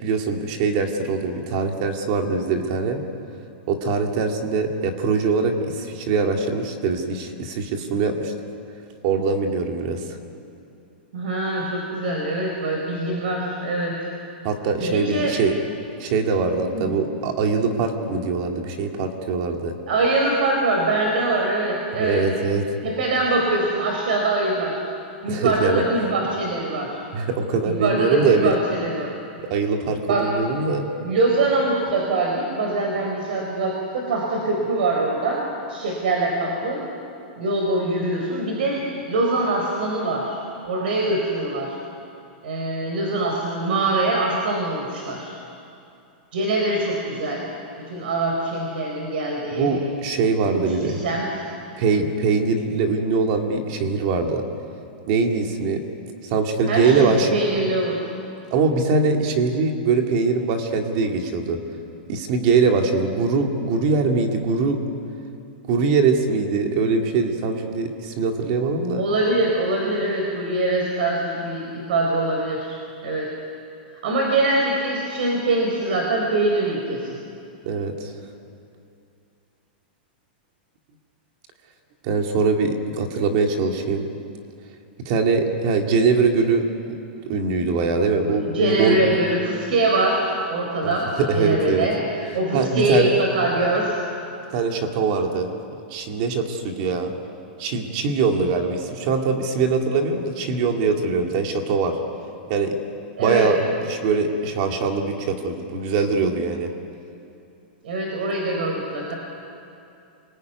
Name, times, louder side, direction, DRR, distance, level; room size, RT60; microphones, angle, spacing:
voice 1, 0.0-3.0 3.7-8.3 9.0-10.0 14.4-15.6 16.0-19.7 22.0-22.6 25.3-25.8 27.1-28.5 29.5-30.9 49.6-51.0 51.8-54.4 55.1-55.8 56.3-57.3 58.5-61.6 62.1-64.8 65.7-69.0 77.6-78.1 82.0-84.1 85.1-86.7 87.3-89.0 90.8-91.9 92.5-93.1 94.5-95.5 95.9-97.1 97.6-102.0 102.5-102.8 103.2-103.6 103.9-106.7, right 4 dB, 35° right, 4 dB, 2.4 m, -22 dB
voice 2, 11.1-14.0 14.8-15.4 16.7-16.9 19.9-22.2 22.8-24.8 25.2-27.0 27.6-29.1 30.1-30.3 30.9-36.9 37.3-40.4 40.6-41.8 42.4-45.3 46.3-47.5 47.8-49.7 50.5-51.4 56.7-58.0 68.9-72.8 73.0-73.3 73.9-77.2 88.1-94.0 103.2-103.5 107.8-109.1, right 2 dB, 65° right, 1 dB, 4.3 m, -23 dB
28.0 x 20.5 x 9.4 m, 2.6 s
supercardioid pair, 175°, 6 cm